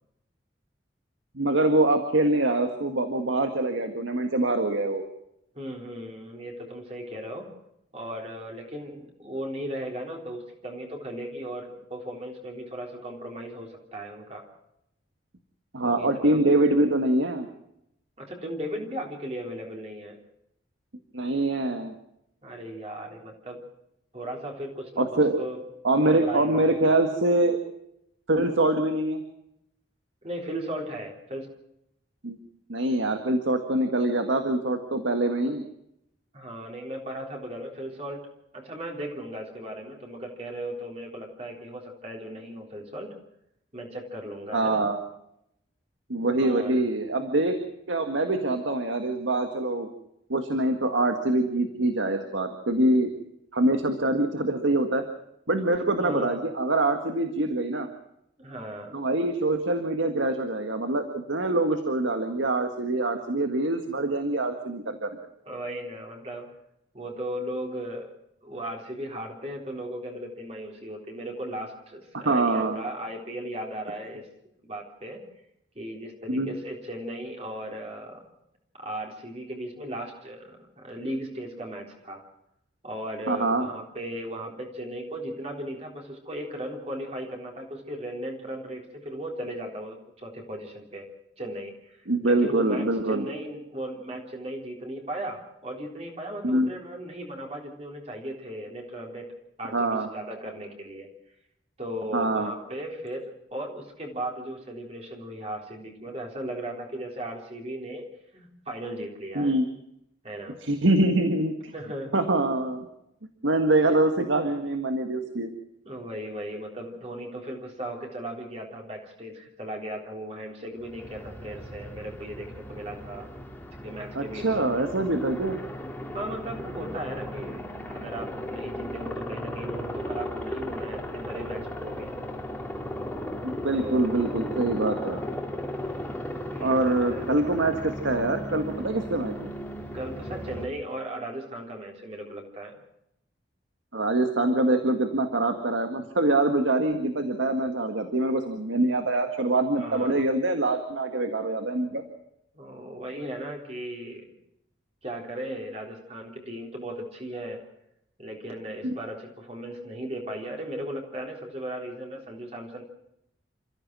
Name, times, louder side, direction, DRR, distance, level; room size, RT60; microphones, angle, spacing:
voice 1, 1.4-5.0 15.7-17.5 21.1-21.9 25.0-25.4 25.8-27.6 28.3-29.2 32.2-32.4 32.7-35.6 44.5-45.0 46.1-47.6 47.9-49.9 50.3-53.1 53.5-55.0 55.5-57.9 58.9-65.2 72.1-72.8 76.3-76.6 83.3-83.7 92.1-93.3 96.4-96.7 99.7-100.1 102.1-102.5 109.4-109.7 110.6-111.7 112.1-112.9 113.4-115.5 124.2-125.6 133.4-135.2 136.6-139.5 143.9-152.0 158.8-158.9, right 2 dB, 90° right, 6 dB, 1.8 m, -24 dB
voice 2, 5.5-7.5 7.9-14.4 15.8-16.4 18.2-20.2 22.4-23.6 24.1-25.1 25.4-25.6 26.0-27.0 30.2-31.5 36.3-38.2 38.5-43.1 43.7-44.9 46.3-46.8 56.0-56.4 58.4-59.0 65.5-66.5 66.9-68.1 68.4-74.3 74.6-75.2 75.8-78.2 78.8-82.2 82.8-91.1 91.4-92.0 92.2-99.3 99.6-101.1 101.8-108.1 108.3-109.6 110.2-110.6 111.7-112.1 113.8-114.1 115.9-123.3 123.8-124.9 126.1-132.1 133.7-134.2 134.5-135.3 136.5-137.3 139.9-142.8 149.7-150.3 152.5-154.2 155.0-157.6 158.2-162.8, right 1 dB, 35° right, 0 dB, 3.8 m, -37 dB
Aircraft, 120.8-140.7, equal, 10° left, 2.5 m, -36 dB
29.0 x 15.0 x 6.2 m, 0.79 s
head